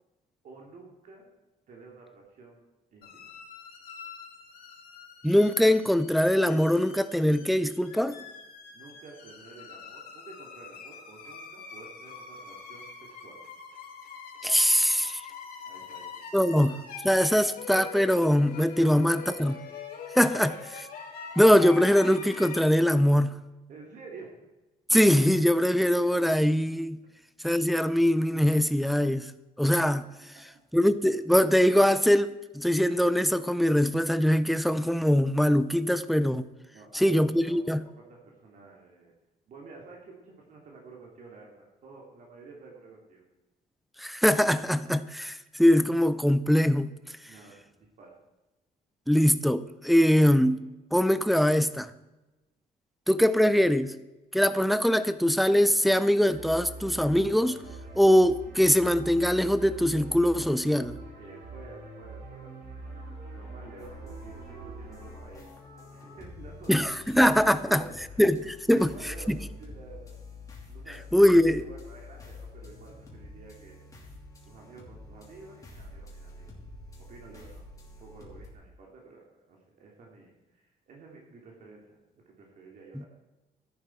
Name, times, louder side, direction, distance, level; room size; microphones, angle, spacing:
voice 1, 0.4-1.3 1.7-2.6 2.9-3.3 8.7-13.4 15.6-16.5 18.8-19.4 20.3-20.6 23.7-24.3 30.2-30.4 36.7-39.1 39.5-43.2 47.2-48.2 61.2-65.4 65.9-68.3 68.7-70.2 70.7-71.1 71.4-73.9 74.4-76.6 77.1-83.1, right 4 dB, 55° right, 2.5 m, -50 dB
sound 1, 3.0-22.6, left 5 dB, 70° left, 3.6 m, -44 dB
voice 2, 5.2-8.2 14.4-15.2 16.3-19.6 20.1-20.5 21.4-23.4 24.9-27.0 27.4-29.3 29.6-30.0 30.7-36.5 36.9-37.8 44.0-46.9 49.1-50.6 50.9-51.9 53.1-53.9 54.3-57.6 58.0-61.0 66.7-67.8 68.2-68.9 69.3-69.4 71.1-71.6 83.0-83.1, equal, ahead, 0.4 m, -22 dB
sound 2, 56.3-65.2, right 2 dB, 80° right, 5.2 m, -43 dB
sound 3, 63.8-78.5, left 2 dB, 20° left, 2.7 m, -47 dB
14.0 x 10.5 x 4.4 m
cardioid pair, 160°, 16 cm